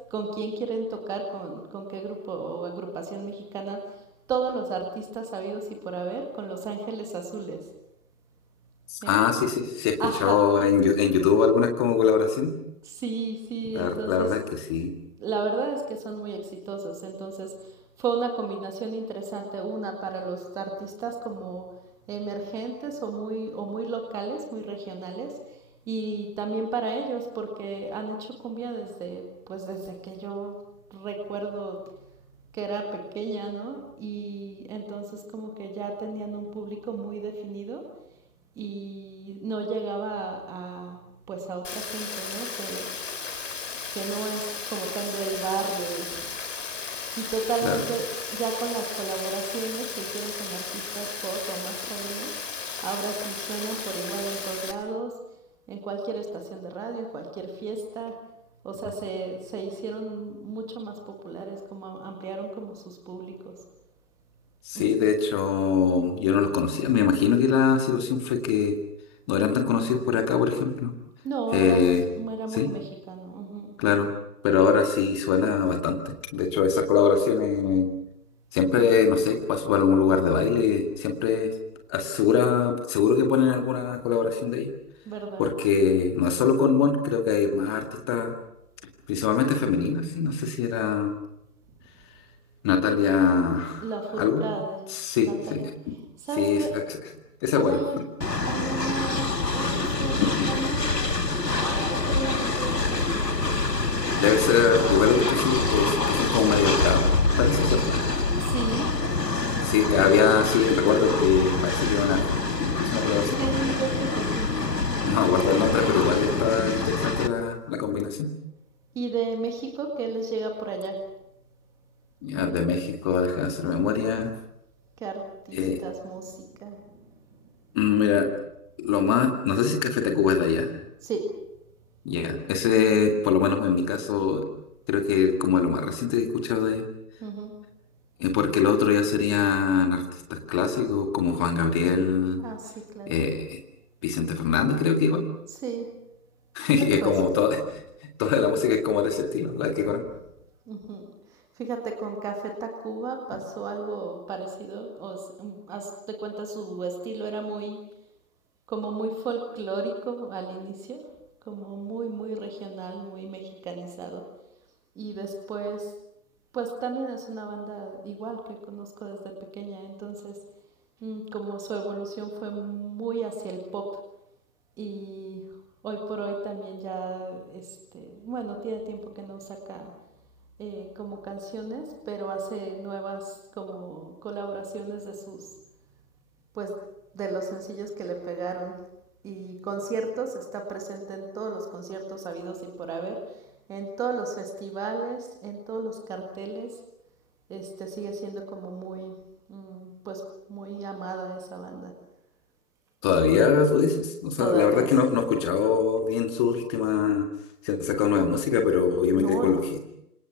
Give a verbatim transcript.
con quién quieren tocar, con, con qué grupo o agrupación mexicana, todos los artistas sabidos y por haber, con Los Ángeles Azules. ¿Sí? Ah, sí, sí, sí, he escuchado en, en YouTube algunas como colaboración. Sí, sí. La, entonces, la verdad es que sí. La verdad es que son muy exitosos, entonces fue una combinación interesante, una para los artistas como emergentes o muy, o muy locales, muy regionales, y también para ellos porque han hecho cumbia desde, pues desde que yo recuerdo que era pequeña, ¿no? Y entonces como que ya tenían un público muy definido y no llegaba a, a pues a otra gente, ¿no? Que, que no es como tan del barrio. Y totalmente, claro, ya con las colaboraciones que hicieron con artistas pop o más jóvenes, ahora sí suenan por igual en todos lados, en cualquier estación de radio, en cualquier fiesta. O sea, se, se hicieron mucho más populares, como ampliaron como sus públicos. Sí, de hecho, yo no los conocía. Me imagino que la situación fue que no eran tan conocidos por acá, por ejemplo. No, eh, era muy ¿sí? mexicano. Uh-huh. Claro. Pero ahora sí suena bastante. De hecho, esas colaboraciones siempre, no sé, paso por algún lugar de baile, siempre asegura, seguro que ponen alguna colaboración de ellos. ¿Verdad? Porque no es solo con Mon, creo que hay más artistas, principalmente femeninas, ¿sí? No sé si era Natalia... La Furcada. Sí, Natalia. sí. Sí, esa, esa es buena. Debe ser igual que sí, es como medio octavo, parece ser. Sí. Sí, había, sí, recuerdo que parece que una... No, guardo el nombre, pero igual está interesante la, la combinación. ¿Y de México qué les llega por allá? Ya, de México, deja de hacer memoria. ¿Qué artistas, eh, música? Mira, lo más... No sé si Café Tacuba es de allá. Sí. Ya, yeah. Ese, por lo menos en mi caso, creo que como lo más reciente que he escuchado de él. Uh-huh. eh, porque el otro ya serían artistas clásicos como Juan Gabriel, ah, sí, claro. eh, Vicente Fernández, creo que igual. Sí. Y es como toda, toda la música es como de ese estilo, la que conozco. Uh-huh. Fíjate, con Café Tacuba pasó algo parecido. O hazte cuenta, su estilo era muy, como muy folclórico al inicio, como muy, muy regional, muy mexicanizado. Y después, pues también es una banda igual que conozco desde pequeña, entonces como su evolución fue muy hacia el pop. Y hoy por hoy también ya, este, bueno, tiene tiempo que no saca eh, como canciones, pero hace nuevas como colaboraciones de sus, pues de los sencillos que le pegaron. Y conciertos, está presente en todos los conciertos habidos y por haber, en todos los festivales, en todos los carteles. Este, sigue siendo como muy, pues muy amada esa banda. ¿Todavía lo dices? O sea, ¿todavía? La verdad es que no, no he escuchado bien su última, se han sacado nueva música, pero yo me quedé no, con lo que...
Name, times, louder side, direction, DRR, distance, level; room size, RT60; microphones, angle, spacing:
voice 1, 0.1-4.0 4.3-7.6 9.0-9.2 10.0-10.5 12.8-14.3 15.2-21.6 22.1-25.3 25.9-30.6 30.9-31.8 32.5-37.8 38.6-41.0 41.3-42.9 43.9-46.3 47.2-52.3 52.8-55.2 55.7-58.2 58.6-63.5 64.7-65.1 71.2-71.8 72.1-73.7 85.0-85.5 93.8-94.8 95.1-95.6 96.2-96.7 97.6-98.0 98.4-100.9 101.6-103.5 108.4-108.9 113.4-114.5 118.9-121.0 122.5-122.6 125.0-126.8 131.0-131.3 137.2-137.5 142.4-143.1 145.6-145.9 146.8-147.3 150.7-151.0 151.6-157.8 158.7-161.0 161.5-164.2 164.9-165.9 166.5-168.4 168.7-169.2 169.5-170.3 171.0-173.9 174.8-175.4 175.8-177.6 177.9-179.9 180.6-185.5 186.5-186.7 187.1-188.8 189.2-193.2 193.7-196.7 197.5-199.1 199.5-200.2 200.5-201.9 204.4-205.1 209.2-209.5, right 4 dB, 5° right, 4 dB, 1.7 m, -33 dB
voice 2, 8.9-12.5 13.7-14.4 14.7-14.9 47.6-47.8 64.7-68.8 69.3-70.9 71.5-72.0 72.5-72.7 73.8-74.1 74.4-77.9 78.5-81.5 81.9-84.7 85.4-88.3 89.1-91.1 92.6-93.9 94.2-94.4 94.9-95.7 96.4-96.8 97.4-97.8 100.2-100.5 104.2-107.0 107.4-108.0 109.6-113.6 115.0-118.3 122.2-124.3 125.5-125.8 127.7-128.3 128.8-130.8 132.0-134.4 134.9-136.8 138.2-140.0 140.3-142.4 143.1-143.6 144.0-145.2 146.6-147.6 148.2-150.0 203.0-207.3 207.6-209.8, left 6 dB, 15° left, 5 dB, 2.2 m, -23 dB
Rain, 41.6-54.7, left 5 dB, 50° left, 3.7 m, -35 dB
Train, 98.2-117.3, left 3 dB, 90° left, 1.9 m, -26 dB
28.5 x 27.0 x 6.0 m, 0.81 s
figure-of-eight pair, 150°, 48 cm